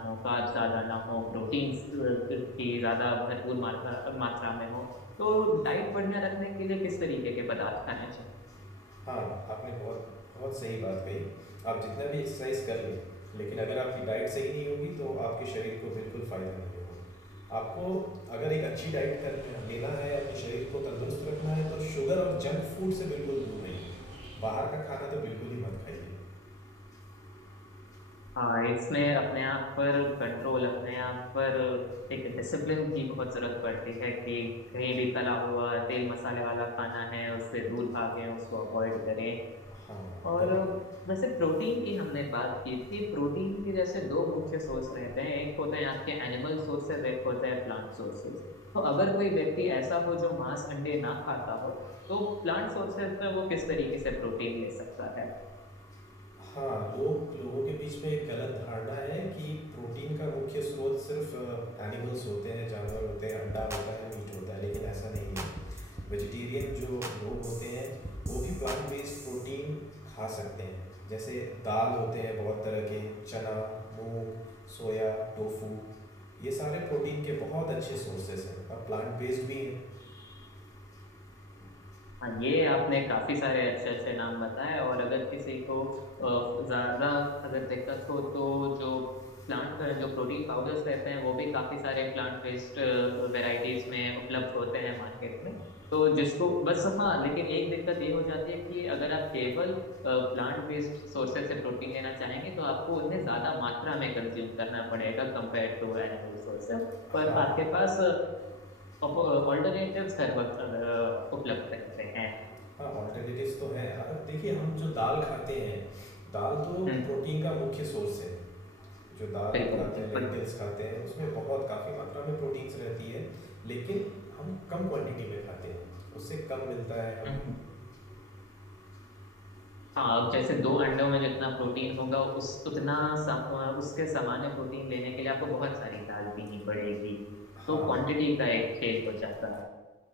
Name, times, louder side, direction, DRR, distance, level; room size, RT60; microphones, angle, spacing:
voice 1, 0.0-4.8 5.2-8.3 28.4-31.8 32.1-39.4 40.2-40.7 41.0-48.4 48.7-51.8 52.1-54.7 55.0-55.3 82.2-85.9 86.2-89.0 89.5-95.6 95.9-99.8 100.0-106.8 107.1-108.2 109.0-112.3 116.9-117.0 119.5-119.8 120.1-120.2 127.2-127.5 130.0-137.1 137.7-139.6, left 2 dB, 70° left, 2 dB, 1.1 m, -31 dB
voice 2, 9.1-10.0 10.4-11.2 11.6-13.0 13.3-16.5 17.5-18.0 18.3-23.8 24.4-26.0 39.9-40.0 40.4-40.5 56.6-65.5 66.1-67.9 68.3-69.8 70.2-70.7 71.1-73.7 74.0-74.3 74.8-75.8 76.4-79.7 107.2-107.5 112.8-115.8 116.3-118.3 119.2-123.3 123.6-124.1 124.4-125.7 126.3-127.3 137.7-138.0, equal, 20° left, -2 dB, 1.3 m, -34 dB
sound 1, 18.7-24.6, equal, 85° right, 2.8 m, -47 dB
sound 2, 62.9-63.0 63.3-63.8 64.1-64.4 64.7-64.9 65.1-66.2 66.6-67.2 67.4-69.5, equal, 15° right, 0.6 m, -40 dB
10.0 x 5.5 x 3.4 m, 1.2 s
head